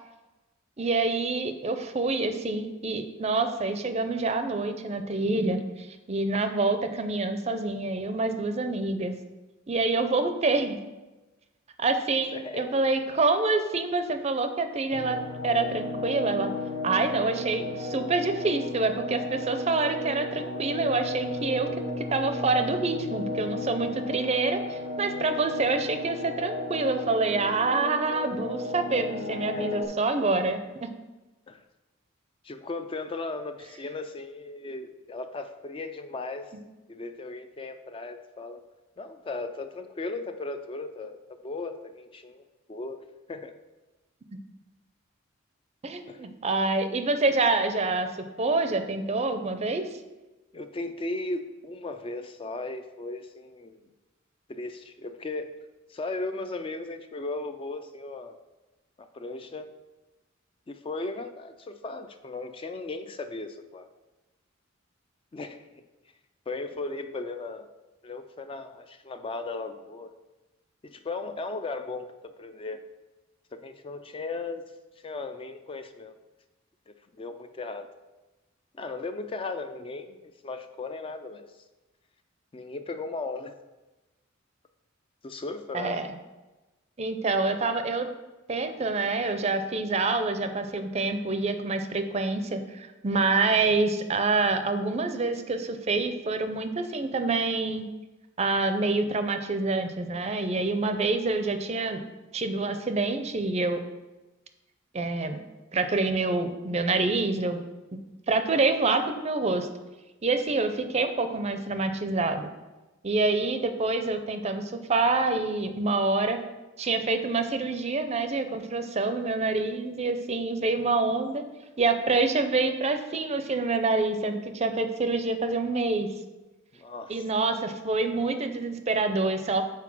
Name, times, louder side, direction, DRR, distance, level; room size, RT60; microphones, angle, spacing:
voice 1, 0.8-9.1 9.7-10.8 11.8-15.2 15.4-16.5 16.8-21.7 22.0-30.9 45.8-48.1 48.4-49.9 85.7-86.1 87.0-88.1 88.5-97.8 98.4-102.0 102.3-103.8 104.9-105.4 105.7-107.6 108.3-109.7 110.2-112.5 113.0-116.4 116.8-121.4 121.8-126.1 127.1-129.6, right 3 dB, 30° right, 8 dB, 0.5 m, -27 dB
voice 2, 12.3-12.9 29.3-29.9 31.5-31.6 32.4-36.5 36.9-38.6 39.0-42.4 42.7-43.0 43.3-43.5 46.1-46.2 50.5-53.8 54.5-55.5 55.9-58.4 59.0-59.7 60.7-63.9 65.3-65.7 66.5-67.7 68.0-70.1 70.8-72.8 73.5-74.7 75.0-76.2 76.9-77.9 78.7-81.6 82.5-83.6 85.2-86.0 120.8-120.9 126.8-127.2, left 3 dB, 25° left, 8 dB, 0.3 m, -36 dB
sound 1, 14.9-29.9, left 2 dB, 60° left, 1.1 m, -34 dB
6.0 x 4.4 x 6.0 m, 1.1 s
head